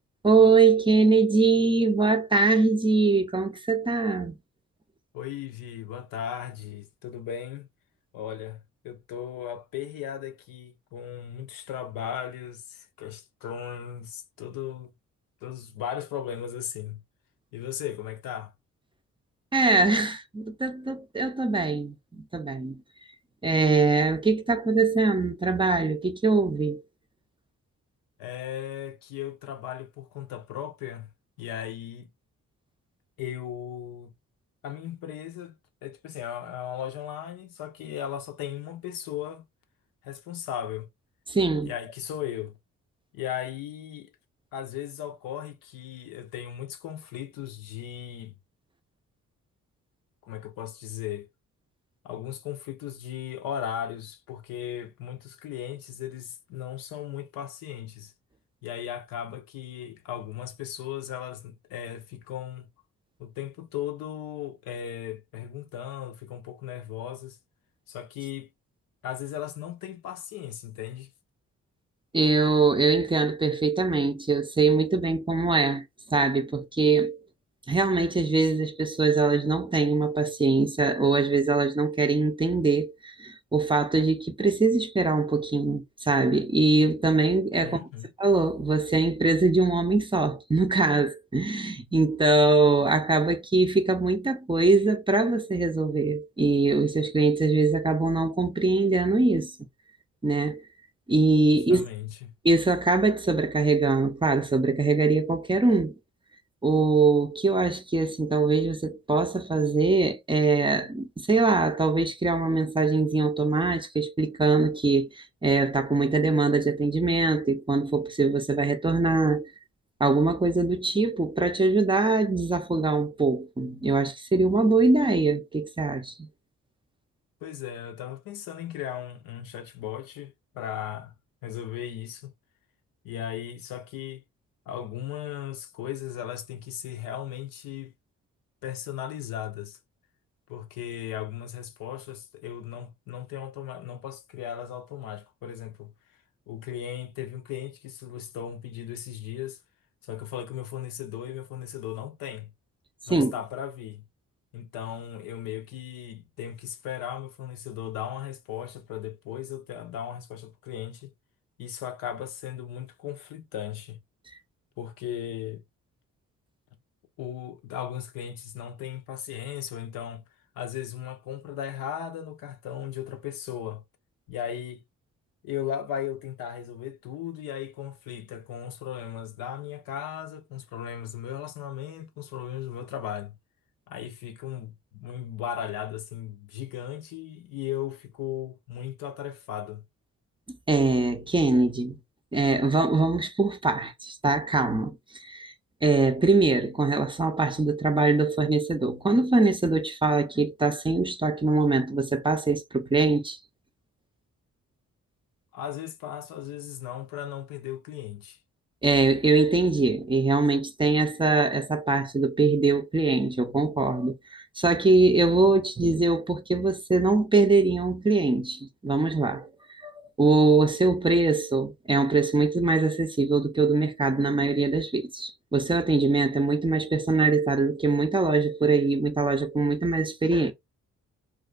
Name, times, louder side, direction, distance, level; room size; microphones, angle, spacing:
voice 1, 0.2-4.4 19.5-22.8 23.4-26.8 41.3-41.7 72.1-75.8 76.1-77.2 77.7-87.8 88.2-99.5 100.2-100.6 101.1-101.8 102.4-105.9 106.6-119.5 120.0-126.1 153.1-153.3 190.5-191.9 192.3-195.5 195.8-203.4 208.8-219.5 219.8-219.9 220.2-230.5, right 3 dB, 15° right, 0.4 m, -23 dB
voice 2, 5.1-7.7 8.1-14.9 15.4-17.0 17.5-18.5 28.2-31.1 31.4-32.1 33.2-34.1 34.6-35.6 35.8-39.5 40.0-40.9 41.6-42.6 43.1-44.1 44.5-48.3 50.2-51.3 52.0-58.1 58.6-62.7 63.2-67.4 67.9-68.5 69.0-71.1 87.6-88.1 101.5-102.3 127.4-131.1 131.4-132.3 133.0-134.2 134.7-137.9 138.6-139.8 140.5-145.9 146.5-149.6 150.0-152.5 153.1-154.0 154.5-161.1 161.6-164.0 164.8-165.6 167.2-170.2 170.6-173.8 174.3-174.8 175.4-183.4 183.9-189.8 205.5-208.4, left 10 dB, 85° left, 0.6 m, -36 dB
2.3 x 2.3 x 2.3 m
supercardioid pair, 60°, 33 cm